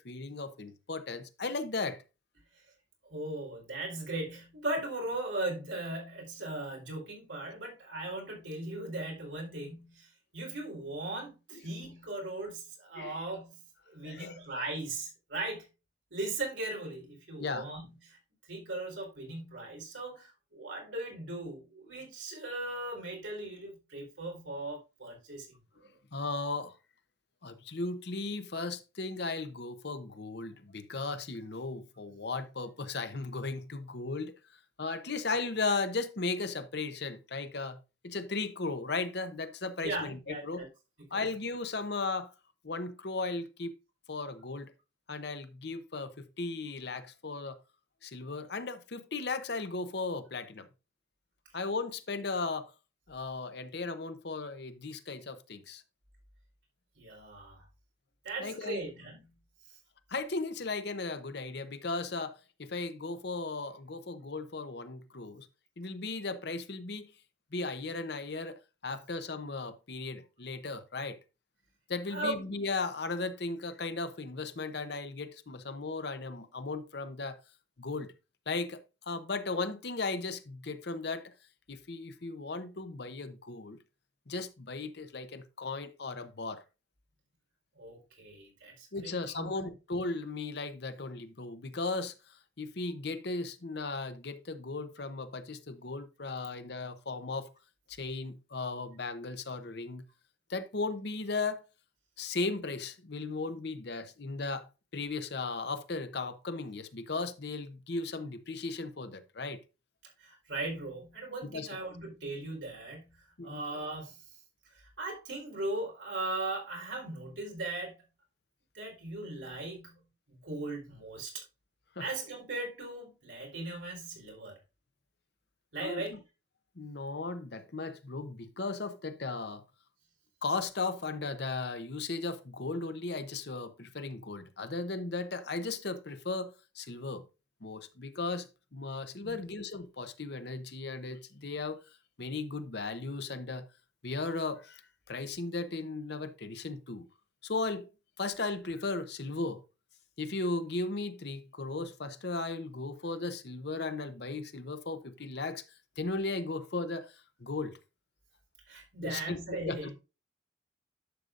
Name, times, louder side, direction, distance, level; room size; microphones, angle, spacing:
voice 1, 0.0-2.0 11.5-11.6 12.9-13.1 14.0-14.4 17.4-17.7 26.1-26.8 27.4-34.3 34.8-40.6 41.1-42.3 42.6-43.7 44.1-44.7 45.1-47.6 48.0-50.7 51.5-52.7 53.1-55.8 58.4-58.8 60.1-65.5 65.8-67.1 67.5-71.2 71.9-77.4 77.8-78.1 78.5-78.8 79.1-81.3 81.7-83.8 84.3-86.6 88.9-97.5 97.9-100.1 100.5-101.6 102.2-109.6 111.5-111.8 113.4-113.6 122.0-122.1 125.8-126.1 126.8-129.6 130.4-137.2 137.6-141.8 142.2-143.7 144.0-144.8 145.1-147.1 147.4-147.9 148.2-149.6 150.2-155.6 156.0-157.8 159.0-159.4 159.7-159.8, left 3 dB, 55° left, 0.8 m, -36 dB
voice 2, 3.0-13.6 13.9-15.7 16.1-18.2 18.4-25.5 39.8-40.7 41.0-41.2 57.0-57.7 58.2-59.4 59.7-59.8 72.1-72.5 87.7-89.7 110.2-114.4 114.7-118.0 118.7-121.4 122.0-124.5 125.7-126.2 139.2-139.5 158.7-159.9, right 2 dB, 70° right, 4.0 m, -38 dB
11.0 x 6.7 x 2.5 m
head